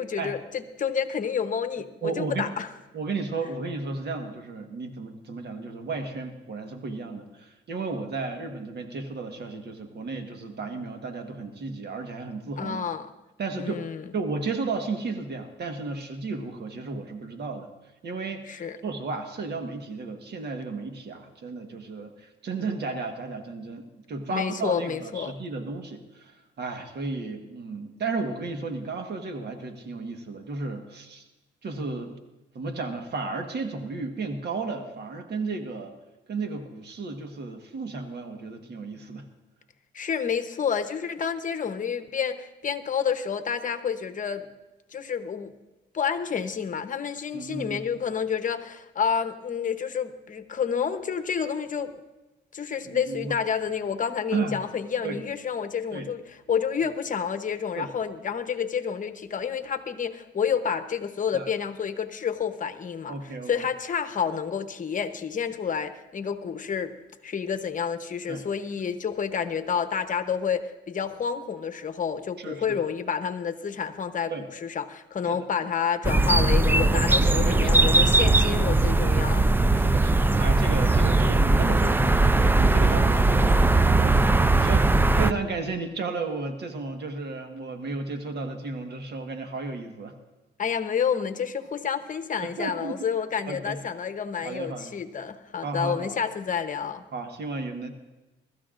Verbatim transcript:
我觉着这中间肯定有猫腻，我就不打。我跟你说，我跟你说是这样的，就是你怎么怎么讲呢？就是外宣果然是不一样的。因为我在日本这边接触到的消息就是，国内就是打疫苗大家都很积极，而且还很自豪嘛。啊，但是就嗯，就我接收到信息是这样，但是呢，实际如何其实我是不知道的。因为说是，实话，社交媒体这个现在这个媒体啊，真的就是真真假假，假假真真，就抓不到没错，那个实没错。际的东西。哎，所以嗯，但是我跟你说，你刚刚说的这个我还觉得挺有意思的，就是就是怎么讲呢？反而接种率变高了，反而跟这个跟这个股市就是负相关，我觉得挺有意思的。是没错，就是当接种率变变高的时候，大家会觉着就是不不安全性嘛，他们心心里面就可能觉着，啊、嗯，就是可能就是这个东西就就是类似于大家的那个，我刚才跟你讲很一样，你越对是让我接种，我就对，我就越不想要接种，然后是的，然后这个接种率提高，因为它毕竟我有把这个所有的变是的量做一个滞后反应嘛，，OK 所以 OK，它恰好能够体验体现出来那个股市是一个怎样的趋势，所对，以就会感觉到大家都会比较惶恐的时候，就不会是是，容易把他们的资产放在股对，市上，可能是的。把它转化为我拿在手里面，我的现金我最重要。是的，是的，哎，这个这个经验真的是挺好的。行，非常感谢你教了我这种就是我没有接触到的金融知识，我感觉好有意思。哎呀，没有，我们就是互相分享一下嘛，所以我感觉到 OK，想到一个蛮有好的好的，趣的。好的，好好我们下次好，再聊。好，希望有能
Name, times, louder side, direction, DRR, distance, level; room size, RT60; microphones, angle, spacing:
voice 1, 0.0-2.7 12.6-13.1 13.6-14.1 18.5-18.8 24.3-25.4 39.9-44.5 44.9-45.5 45.9-52.0 52.5-63.2 63.5-67.0 67.2-74.3 74.6-79.5 90.6-97.0, left 7 dB, 40° left, 8 dB, 0.9 m, -29 dB
voice 2, 2.0-2.5 2.9-12.9 13.4-13.8 14.1-17.7 18.0-31.2 31.6-32.2 32.5-35.9 36.3-39.3 47.3-47.8 52.9-53.3 54.3-54.6 55.0-55.2 55.9-56.1 57.7-57.9 61.3-61.5 63.1-63.5 68.3-68.4 72.4-72.8 74.3-74.4 75.2-75.3 76.9-78.1 79.7-84.3 84.6-90.2 92.4-93.0 93.5-93.8 94.4-94.9 95.6-96.2 97.1-97.9, right 3 dB, 55° right, 6 dB, 1.4 m, -33 dB
sound 1, 76.0-85.3, right 2 dB, 10° right, 0.4 m, -20 dB
23.5 x 13.5 x 2.5 m, 1.1 s
cardioid pair, 90°, 20 cm